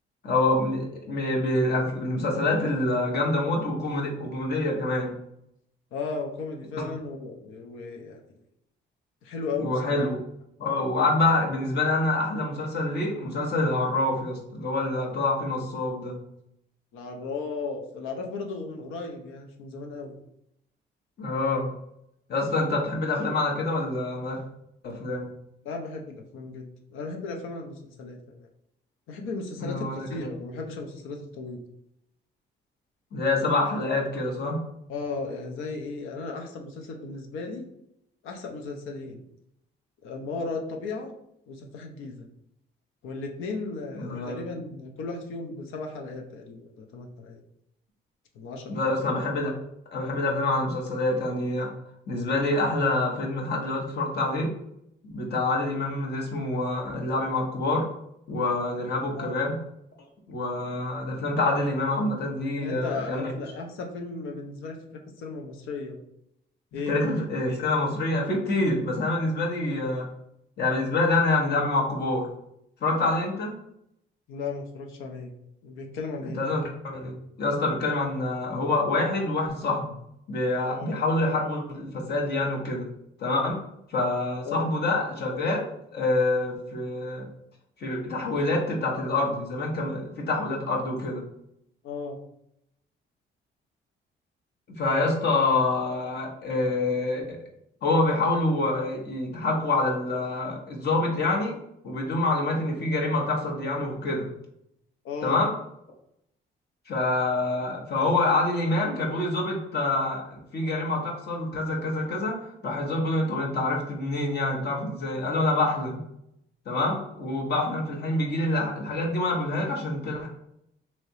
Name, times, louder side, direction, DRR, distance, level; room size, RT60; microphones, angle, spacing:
voice 1, 0.2-5.1 9.6-10.2 10.6-16.2 21.2-21.7 22.3-24.4 24.8-25.3 29.6-30.1 33.1-34.6 43.9-44.4 48.7-49.5 49.9-51.7 52.1-54.5 55.0-57.9 58.3-59.6 60.3-63.3 66.9-70.1 70.6-72.3 72.8-73.6 76.2-80.0 80.3-82.9 83.2-83.6 83.9-85.7 85.9-87.3 87.8-91.2 94.8-97.4 97.8-101.6 101.8-104.3 105.2-105.5 106.9-116.0 116.7-120.3, left 2 dB, 55° left, 0 dB, 0.9 m, -26 dB
voice 2, 5.9-8.2 9.2-10.0 16.9-20.2 25.6-28.5 29.1-31.6 34.9-37.6 38.2-39.2 40.0-41.1 41.5-42.3 43.0-47.4 48.3-48.9 59.1-59.4 62.6-66.0 66.7-67.0 74.3-75.3 75.6-76.4 80.7-80.9 84.4-84.7 91.8-92.2 105.0-105.4, left 4 dB, 85° left, 2 dB, 0.6 m, -35 dB
3.2 x 2.9 x 2.7 m, 0.78 s
cardioid pair, 90°, 20 cm